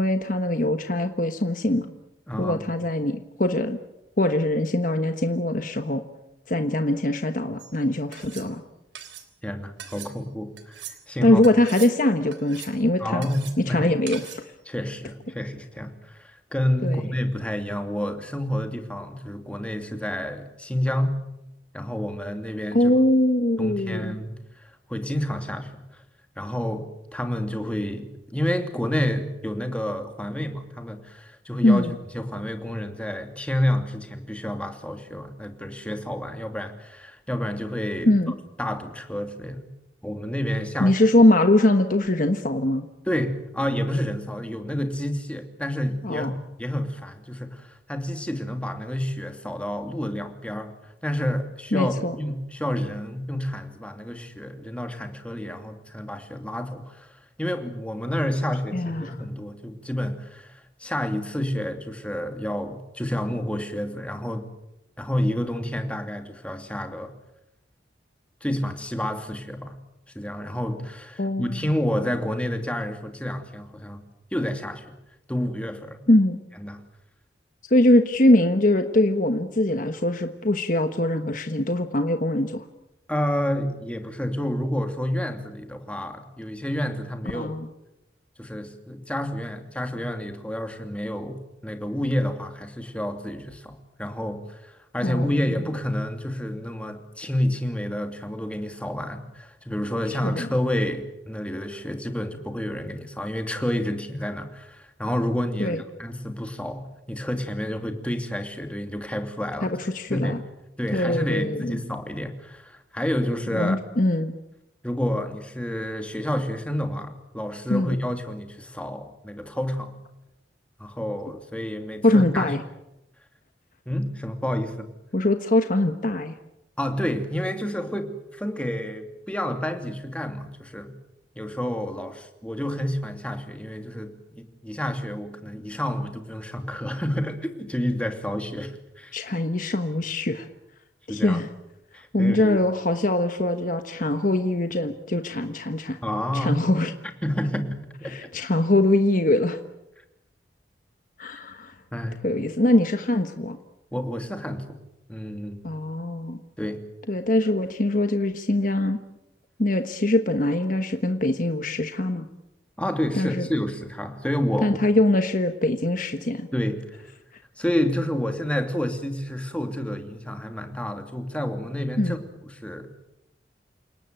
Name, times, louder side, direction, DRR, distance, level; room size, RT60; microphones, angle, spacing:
voice 1, 0.0-1.9 2.4-3.8 4.2-6.0 6.5-8.6 11.2-13.3 13.7-14.5 16.8-17.0 22.7-24.2 31.6-32.0 38.1-38.3 40.8-42.9 46.0-46.3 51.7-52.1 58.7-59.2 71.2-71.7 76.1-76.4 77.7-82.6 87.3-87.7 95.0-95.6 100.2-100.5 105.6-105.8 109.6-110.4 110.9-111.8 113.5-114.3 117.7-117.9 122.0-122.6 125.1-126.4 139.1-140.5 141.1-141.5 142.1-146.0 146.3-146.9 148.1-149.6 151.2-151.8 152.2-153.6 155.6-156.4 157.1-159.0 159.6-162.3 163.1-163.5 164.6-166.5 172.0-172.2, left 1 dB, 45° left, 7 dB, 1.2 m, -22 dB
voice 2, 2.3-2.6 9.4-11.4 13.0-13.9 14.7-21.2 21.7-22.9 23.6-26.0 26.4-26.9 27.1-31.8 32.1-38.1 38.6-39.7 40.0-41.0 43.1-64.5 65.0-67.1 68.4-69.7 70.1-74.0 74.3-74.8 75.3-76.0 76.6-76.8 83.1-87.5 88.4-109.7 110.1-110.4 110.8-113.8 114.8-120.0 120.8-122.5 123.9-124.9 126.8-130.9 131.4-139.2 141.1-141.4 141.9-142.6 146.0-146.6 147.2-148.3 151.9-152.2 153.9-154.8 155.1-155.6 156.6-156.8 162.8-164.8 166.5-167.0 167.6-173.0, equal, 5° left, 5 dB, 2.7 m, -29 dB
sound 1, 7.6-7.7 8.1-8.5 8.9-9.3 9.8-10.1 10.6-11.0 11.4-11.9 12.3-12.8 13.2-13.6 14.1-14.5, right 9 dB, 90° right, 3.6 m, -40 dB
29.0 x 18.5 x 9.1 m, 0.90 s
head